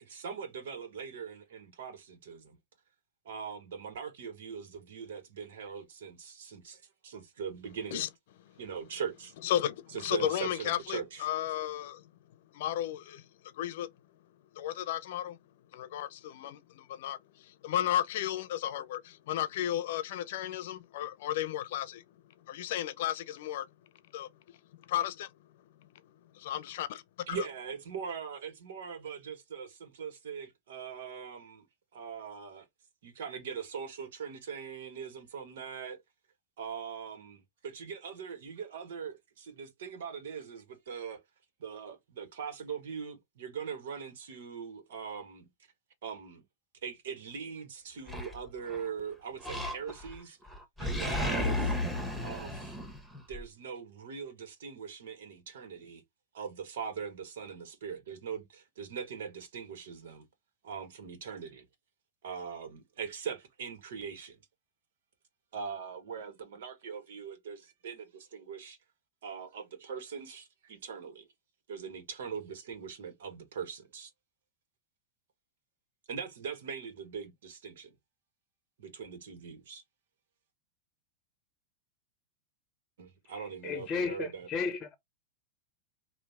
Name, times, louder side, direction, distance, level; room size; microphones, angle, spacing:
voice 1, 0.0-2.6 3.2-8.0 8.6-9.3 9.9-11.2 27.3-31.6 31.9-32.6 33.0-36.0 36.6-41.2 41.6-45.5 46.0-46.4 46.8-50.4 50.8-51.8 52.2-52.8 53.3-56.0 56.3-60.3 60.6-61.6 62.2-64.4 65.5-68.8 69.2-71.3 71.7-74.1 76.1-77.9 78.8-79.8 83.0-84.5, right 6 dB, 80° right, 1.6 m, -41 dB
voice 2, 9.4-12.1 12.5-13.9 14.5-15.4 15.7-22.0 22.5-23.7 24.1-24.6 24.8-25.3 26.3-27.0 27.3-27.5, left 12 dB, 70° left, 0.6 m, -34 dB
Animal, 48.1-48.9 49.4-50.2 50.5-53.4, left 1 dB, ahead, 1.3 m, -34 dB
voice 3, 83.3-84.9, left 5 dB, 20° left, 0.8 m, -34 dB
3.3 x 2.7 x 4.2 m
supercardioid pair, 130°, 0 cm